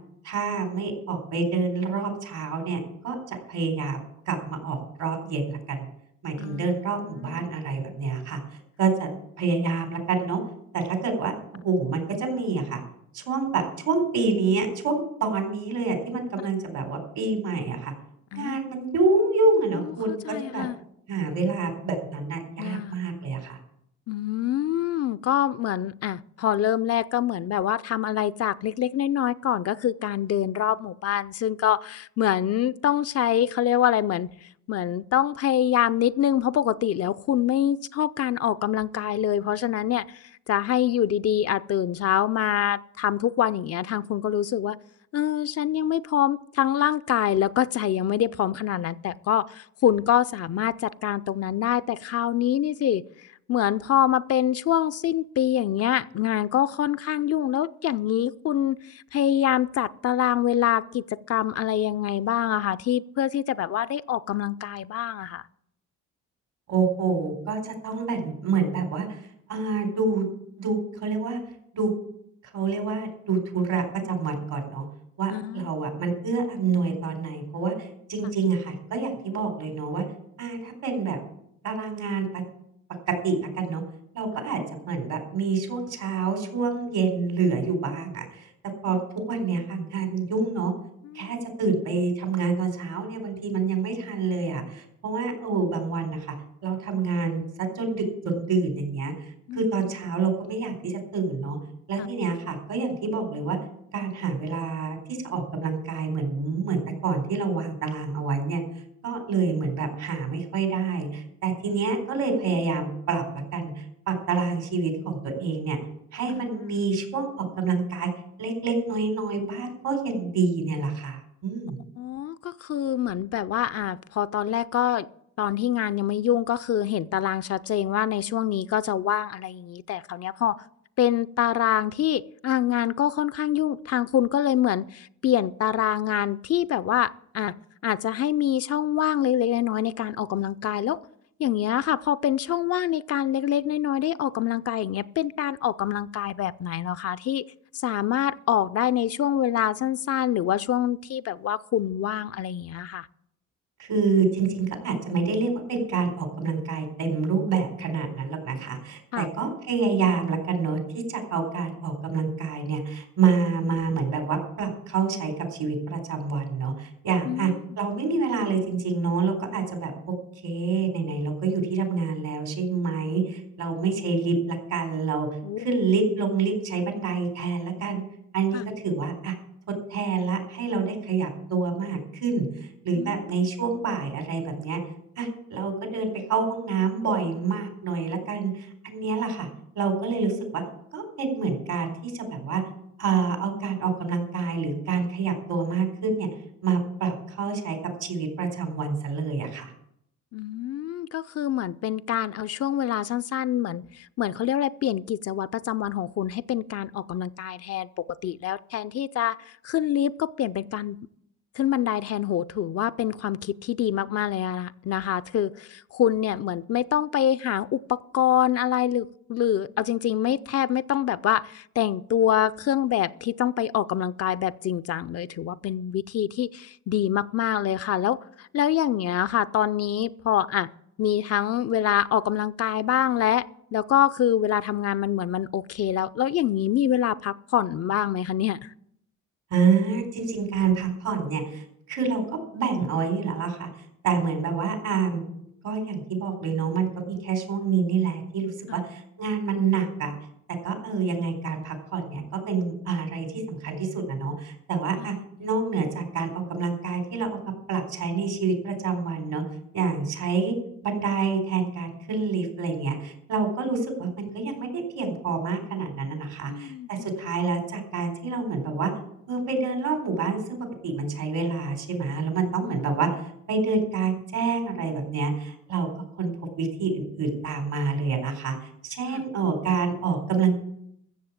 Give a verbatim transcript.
ถ้าไม่ออกไปเดินรอบเช้าเนี่ยก็จะพยายามกลับมาออกรอบเย็นแล้วกันหมายถึงเดินรอบหมู่บ้านอะไรแบบเนี้ยค่ะก็จะพยายามแล้วกันเนาะแต่ถ้าเกิดว่าโอ้โฮมันก็จะมีอะค่ะช่วงแบบช่วงปีนี้อะช่วงตอนนี้เลยอะที่มันกำลังจะแบบว่าปีใหม่อะค่ะอ๋องานมันยุ่งๆอะเนาะคุณเข้าใจก็จะแบบค่ะหาเวลาแบบนั้นน่ะยากมากเลยอะค่ะ อืมก็เหมือนอะพอเริ่มแรกก็เหมือนแบบว่าทำอะไรจากเล็กๆน้อยๆก่อนก็คือการเดินรอบหมู่บ้านซึ่งก็เหมือนต้องใช้เขาเรียกว่าอะไรเหมือนเหมือนต้องพยายามนิดหนึ่งเพราะปกติแล้วคุณไม่ชอบการออกกำลังกายเลยเพราะฉะนั้นเนี่ยจะให้อยู่ดีๆอะตื่นเช้ามาทำทุกวันอย่างเงี้ยทางคุณก็รู้สึกว่า เออฉันยังไม่พร้อมทั้งร่างกายแล้วก็ใจยังไม่ได้พร้อมขนาดนั้นแต่ก็คุณก็สามารถจัดการตรงนั้นได้แต่คราวนี้นี่สิเหมือนพอมาเป็นช่วงสิ้นปีอย่างเงี้ยงานก็ค่อนข้างยุ่งแล้วอย่างงี้คุณพยายามจัดตารางเวลากิจกรรมอะไรยังไงบ้างอะคะที่เพื่อที่จะแบบว่าได้ออกกำลังกายบ้างอะค่ะโอ้โฮก็จะต้องแบ่งเหมือนแบบว่าอ่าดูดูเขาเรียกว่าดูเขาเรียกว่าดูธุระประจำวันก่อนเนาะว่าอาเราอะมันเอื้ออำนวยตอนไหนเพราะว่าจริงๆค่ะอะค่ะก็อย่างที่บอกเลยเนาะว่าอาถ้าเป็นแบบตารางงานปปกติแล้วกันเนาะเราก็อาจจะเหมือนแบบมีช่วงเช้าช่วงเย็นเหลืออยู่บ้างอะแต่พอทุกวันเนี้ยค่ะงานมันยุ่งเนาะแค่จะตื่นไปทำงานตอนเช้าเนี่ยบางทีมันยังไม่ทันเลยอะ เพราะว่าเออบางวันน่ะค่ะเราทำงานเสียจนดึกจนดื่นอย่างเงี้ยอืคือตอนมเช้าเราก็ไม่อยากที่จะตื่นเนาะแล้วทีค่ะเนี้ยค่ะก็อย่างที่บอกเลยว่าการหาเวลาที่จะออกกำลังกายเหมือนเหมือนแต่ก่อนที่เราวางตารางเอาไว้เนี่ยก็เลยเหมือนแบบหาไม่ค่อยได้แต่ทีเนี้ยก็เลยพยายามปรับแล้วกันปรับตารางชีวิตของตัวเองเนี่ยให้มันมีช่วงออกกำลังกายเล็กๆน้อยๆบ้างก็ยังดีเนี่ยแหละค่ะอืม อ๋อก็คือเหมือนแบบว่าอ่าพอตอนแรกก็ตอนที่งานยังไม่ยุ่งก็คือเห็นตารางชัดเจนว่าในช่วงนี้ก็จะว่างอะไรอย่างงี้แต่คราวเนี้ยพอเป็นตารางที่อางานก็ค่อนข้างยุ่งทางคุณก็เลยเหมือนเปลี่ยนตารางงานที่แบบว่าอ่าอาจจะให้มีช่องว่างเล็กๆน้อยๆในการออกกำลังกายแล้วอย่างเงี้ยค่ะพอเป็นช่องว่างในการเล็กๆน้อยๆได้ออกกำลังกายอย่างเงี้ยเป็นการออกกำลังกายแบบไหนเหรอคะที่สามารถออกได้ในช่วงเวลาสั้นๆหรือว่าช่วงที่แบบว่าคุณว่างอะไรอย่างเงี้ยค่ะคือจริงๆก็อาจจะไม่ได้เรียกว่าเป็นการออกกำลังกายเต็มรูปแบบขนาดนั้นหรอกนะคะแต่ก็ค่ะพยายามแล้วกันเนาะที่จะเอาการออกกำลังกายเนี่ยมามาเหมือนแบบว่าปรับเข้าใช้กับชีวิตประจำวันเนาะอย่างอือะเรามไม่มีเวลาเลยจริงๆเนาะเราก็อาจจะแบบโอเคไหนๆเราก็อยู่ที่ทำงานแล้วใช่ไหมเราไม่ใช้ลิฟต์แล้วกันเราโอ้ขึ้นลิฟต์ลงลิฟต์ใช้บันไดแทนแล้วกันอันนี้ค่ะก็ถือว่าอะทดแทนแล้วให้เราได้ขยับตัวมากขึ้น หรืออืแบบในช่วงบ่ายอะไรแบบเนี้ยอะเราก็เดินไปเข้าห้องน้ำบ่อยมากหน่อยแล้วกัน อันเนี้ยแหละค่ะ เราก็เลยรู้สึกว่าก็เป็นเหมือนการที่จะแบบว่าอ่าเอาการออกกำลังกายหรือการขยับตัวมากขึ้นเนี่ยมาปรับเข้าใช้กับชีวิตประจำวันเสียเลยอะค่ะ อืมก็คือเหมือนเป็นการเอาช่วงเวลาสั้นๆเหมือนเหมือนเขาเรียกว่าอะไรเปลี่ยนกิจวัตรประจำวันของคุณให้เป็นการออกกำลังกายแทนปกติแล้วแทนที่จะขึ้นลิฟต์ก็เปลี่ยนเป็นการขึ้นบันไดแทนโอ้โฮถือว่าเป็นความคิดที่ดีมากๆเลยอะนะนะคะคือคุณเนี่ยเหมือนไม่ต้องไปหาอุปกรณ์อะไรหรือหรือเอาจริงๆไม่แทบไม่ต้องแบบว่าแต่งตัวเครื่องแบบที่ต้องไปออกกำลังกายแบบจริงจังเลยถือว่าเป็นวิธีที่ดีมากๆเลยค่ะแล้ว แล้วอย่างเงี้ยค่ะตอนนี้พออะมีทั้งเวลาออกกำลังกายบ้างแล้วแล้วก็คือเวลาทำงานมันเหมือนมันโอเคแล้วแล้วอย่างงี้มีเวลาพักผ่อนบ้างไหมคะเนี่ยอาจริงๆการพักผ่อนเนี่ยคือเราก็แบ่งเอาไว้อยู่แล้วล่ะค่ะแต่เหมือนแบบว่าอ่าก็อย่างที่บอกเลยเนาะมันก็มีแค่ช่วงนี้นี่แหละที่รู้สึกว่าค่ะงานมันหนักอะแต่ก็เออยังไงการพักผ่อนเนี่ยก็เป็นอ่าอะไรที่สำคัญที่สุดอะเนาะแต่ว่าอะอานอกเหนือจากการออกกำลังกายที่เราเอามาปรับใช้ในชีวิตประจำวันเนาะอย่างใช้บันไดแทนการขึ้นลิฟต์อะไรอย่างเงี้ยเราก็รู้สึกว่ามันก็ยังไม่ได้เพียงพอมากขนาดนั้นอะนะคะอืแต่สุดมท้ายแล้วจากการที่เราเหมือนแบบว่า เออไปเดินรอบหมู่บ้านซึ่งปกติมันใช้เวลาใช่ไหมแล้วมันต้องเหมือนแบบว่าไปเดินกลางแจ้งอะไรแบบเนี้ยเราก็ค้นพบวิธีอื่นๆตามมาเลยอะนะคะเช่นค่ะ เอ่อการออกกำลัง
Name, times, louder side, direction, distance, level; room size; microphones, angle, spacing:
voice 1, 0.2-2.8 3.0-5.8 6.2-8.4 8.8-9.1 9.4-10.4 10.7-11.3 11.6-12.8 13.1-17.9 18.3-20.7 21.1-23.6 66.7-69.1 69.5-70.3 70.6-71.4 71.7-71.9 72.5-74.8 75.2-80.0 80.4-81.2 81.6-82.4 83.1-83.8 84.1-84.6 84.9-88.5 88.8-89.0 89.3-90.7 91.1-96.3 96.6-99.1 99.5-101.6 101.9-103.6 103.9-108.6 109.0-113.2 113.5-115.8 116.1-118.1 118.4-121.8 153.8-170.1 170.4-175.3 175.6-178.0 178.3-179.3 179.7-182.4 182.8-184.8 185.2-189.5 189.8-190.6 190.9-192.6 193.0-196.3 196.6-199.7 239.5-243.7 244.0-245.2 245.6-250.2 250.6-257.4 257.7-259.4 259.7-260.6 260.8-268.9 269.3-270.6 270.8-273.1 273.5-275.9 276.2-278.5 278.8-280.6, right 5 dB, 80° right, 4.2 m, -27 dB
voice 2, 6.4-7.5 18.3-18.6 19.7-20.8 22.6-23.0 24.1-44.8 45.1-53.0 53.5-65.4 75.3-75.7 78.2-78.3 88.9-89.0 91.0-91.3 99.5-99.7 102.0-102.1 116.3-116.8 122.0-125.1 125.4-130.6 131.0-137.6 137.8-141.0 141.4-147.4 147.8-153.1 159.1-159.3 167.2-167.6 175.4-175.7 178.5-178.6 182.9-183.2 200.3-211.0 211.6-230.7 231.0-233.5 233.7-238.7 248.7-248.8 255.0-255.2 266.5-267.1 272.6-272.9 279.1-279.2, left 11 dB, 55° left, 0.5 m, -25 dB
14.5 x 7.2 x 7.3 m
cardioid pair, 90°, 30 cm